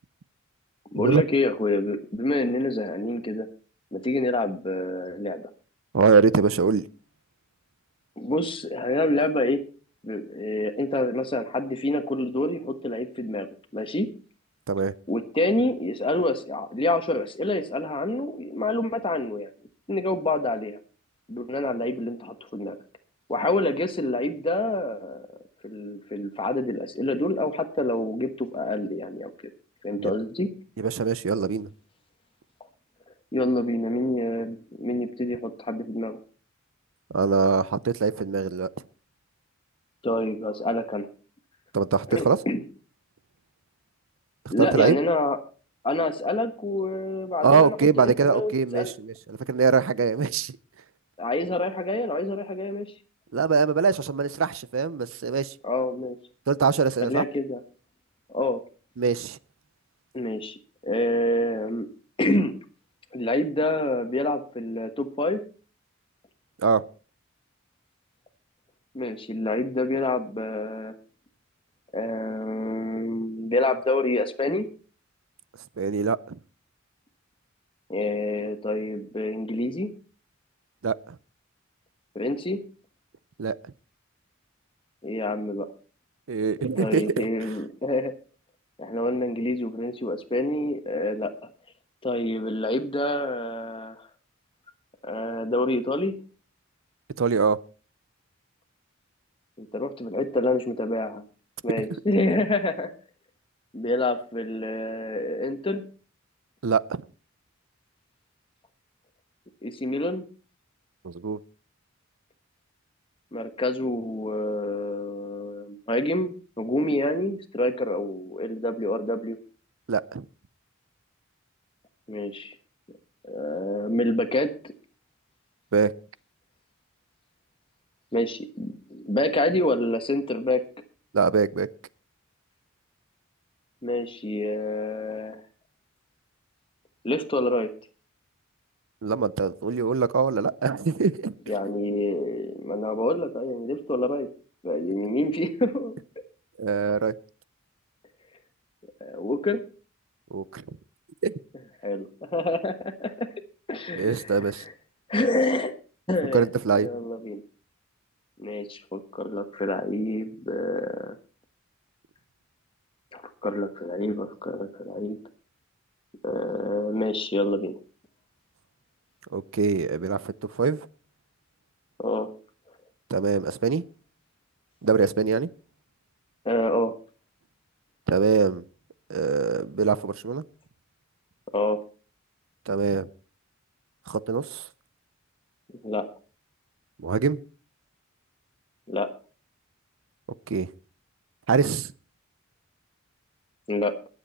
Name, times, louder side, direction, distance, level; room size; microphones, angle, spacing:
voice 1, 0.9-3.5 3.9-5.5 8.2-9.6 10.0-14.1 15.1-19.5 19.9-20.8 21.3-22.7 23.3-25.3 25.6-29.3 29.8-30.5 33.3-36.2 40.0-41.1 42.1-42.6 44.5-45.4 45.8-48.9 51.2-52.9 55.6-56.2 57.0-57.6 58.3-58.6 60.1-60.6 60.8-61.9 62.2-62.6 63.1-65.4 68.9-70.9 71.9-74.7 77.9-79.9 82.1-82.6 85.0-85.7 86.8-88.1 88.8-91.3 92.0-94.1 95.0-96.1 99.6-101.2 101.6-102.9 103.7-105.8 109.6-110.3 113.3-119.4 122.1-122.5 123.3-124.7 128.1-130.6 133.8-135.4 137.0-137.7 141.5-144.3 144.6-146.0 149.0-149.6 151.8-153.3 153.7-154.7 155.1-155.7 156.1-156.5 156.8-157.4 158.4-161.2 163.1-165.2 166.2-167.8 172.0-172.3 176.4-176.9 181.5-181.8 185.8-186.1 188.9-189.1 193.7-193.9, left 1 dB, 25° left, 1.3 m, -27 dB
voice 2, 5.9-6.8 14.7-14.9 30.0-30.2 30.8-31.7 37.1-38.7 41.7-42.4 44.5-45.0 47.4-50.5 53.3-55.5 56.5-57.3 59.0-59.4 66.6-66.8 75.8-76.4 80.8-81.1 83.4-83.6 86.3-87.3 97.2-97.6 101.8-101.9 106.6-107.0 111.0-111.4 119.9-120.2 125.7-125.9 131.1-131.7 139.0-141.3 146.6-147.1 150.3-150.6 151.2-151.3 154.0-154.6 156.3-156.9 169.3-170.8 173.1-173.8 174.8-175.5 178.1-178.6 179.1-180.4 182.7-183.1 184.1-184.6 187.0-187.4 190.5-190.7 191.5-191.9, right 5 dB, 75° right, 0.6 m, -23 dB
21.5 x 7.8 x 4.2 m
head